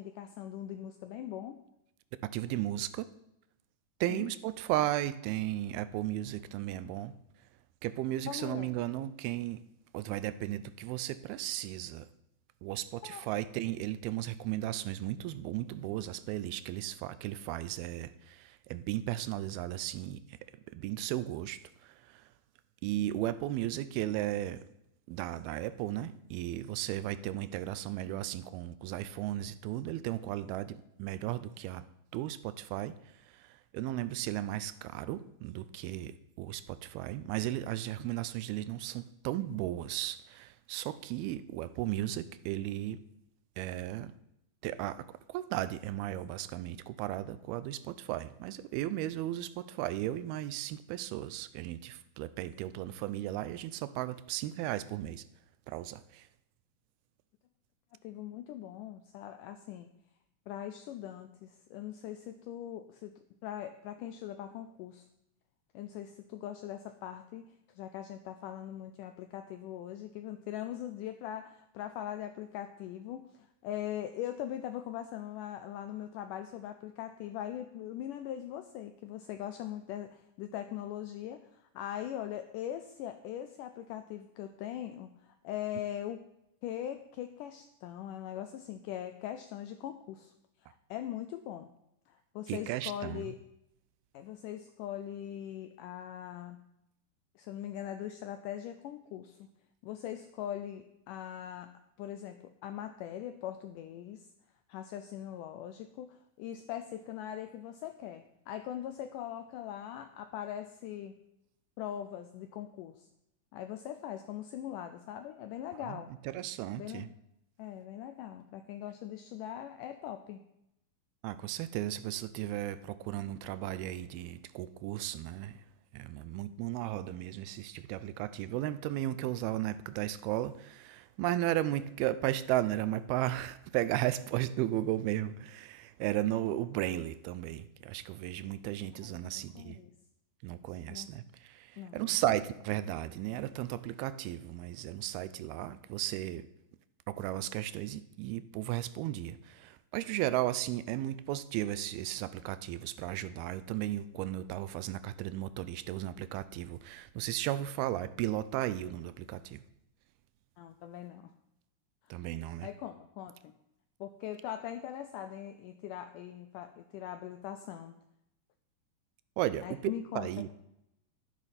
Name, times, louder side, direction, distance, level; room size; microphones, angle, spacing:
voice 1, 0.0-1.6 4.1-4.3 8.3-8.7 13.0-13.3 58.0-59.9 60.5-65.1 65.7-86.2 86.6-90.3 90.6-91.7 92.1-93.4 94.1-96.6 97.4-99.5 99.8-101.7 102.0-104.3 104.7-111.1 111.8-113.1 113.5-116.1 116.8-117.1 117.6-120.4 139.0-139.9 140.9-141.1 141.8-142.2 160.6-161.3 162.0-162.1 162.6-163.6 164.0-167.9 169.6-170.5, left 11 dB, 85° left, 1.8 m, -41 dB
voice 2, 2.3-3.1 4.0-7.1 7.8-9.7 9.9-12.1 12.6-20.4 20.7-22.2 22.8-24.7 25.1-31.8 32.1-33.0 33.3-33.5 33.7-43.0 43.6-44.1 44.6-55.2 55.7-56.3 92.5-93.3 115.8-117.1 121.2-125.6 125.9-139.8 140.4-146.5 147.1-159.6 162.1-162.7 169.4-170.5, right 14 dB, 90° right, 2.5 m, -35 dB
11.0 x 11.0 x 4.2 m
omnidirectional pair, 4.3 m